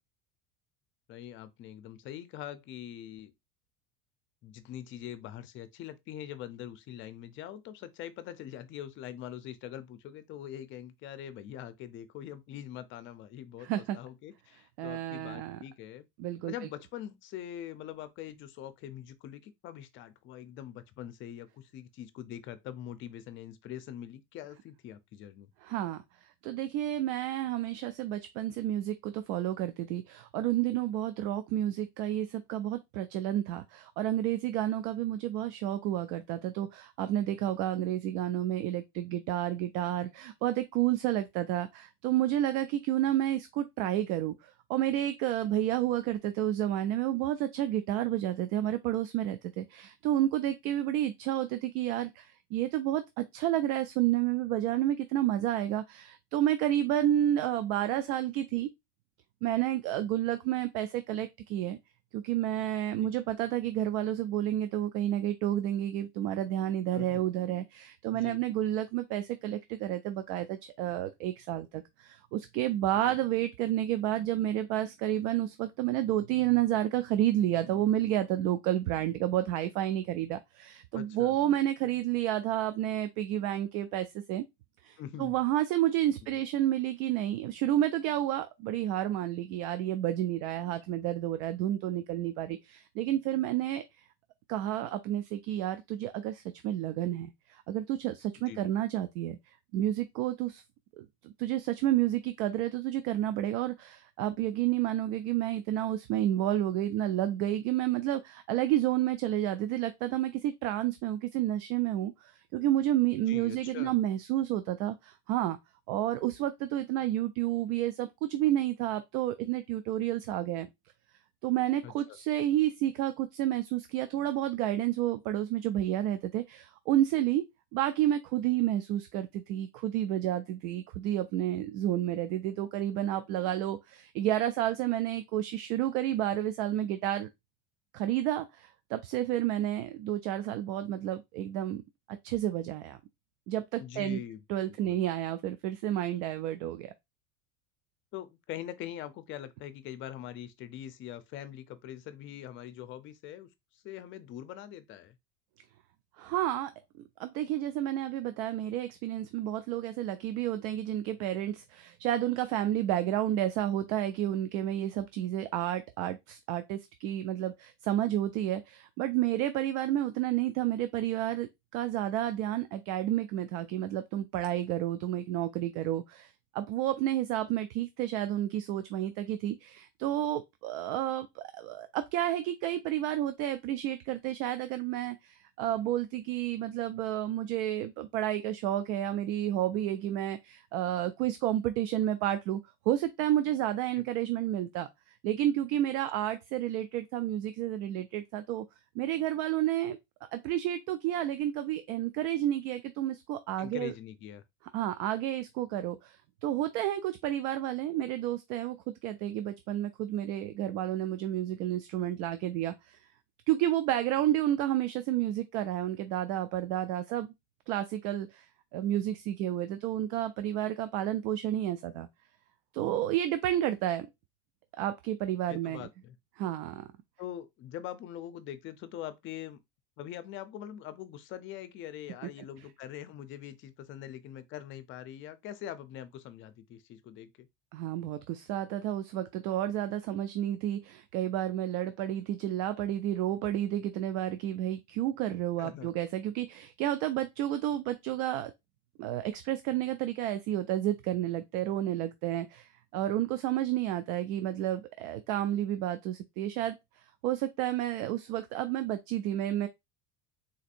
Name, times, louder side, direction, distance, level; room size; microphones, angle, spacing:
voice 1, 1.1-3.3 4.4-16.1 16.5-25.5 63.0-63.1 66.9-67.2 68.1-68.4 73.1-73.2 80.9-81.4 85.0-85.4 86.3-86.4 98.5-98.6 113.3-114.0 121.8-122.2 143.8-144.4 144.7-145.0 148.1-155.2 194.0-194.1 203.6-204.4 225.5-226.1 227.2-229.6 230.0-237.5 245.6-245.9, left 11 dB, 40° left, 0.5 m, -43 dB
voice 2, 13.6-14.0 14.8-15.6 16.2-16.5 25.6-26.0 26.4-58.7 59.4-61.8 62.1-84.4 84.8-93.8 94.5-99.4 99.7-100.6 101.0-115.6 115.9-120.7 121.4-127.5 127.7-137.3 137.9-141.8 142.1-143.0 143.5-144.2 144.5-146.9 156.2-156.7 157.2-192.6 192.9-194.9 195.2-198.6 199.0-200.0 200.3-203.9 204.7-208.8 209.0-213.0 213.5-217.3 217.7-218.5 218.7-222.1 222.7-224.1 224.7-225.8 226.4-226.9 237.7-248.5 249.0-256.8 257.2-259.7, right 13 dB, 65° right, 0.4 m, -30 dB
3.9 x 2.6 x 2.5 m
supercardioid pair, 130°, 29 cm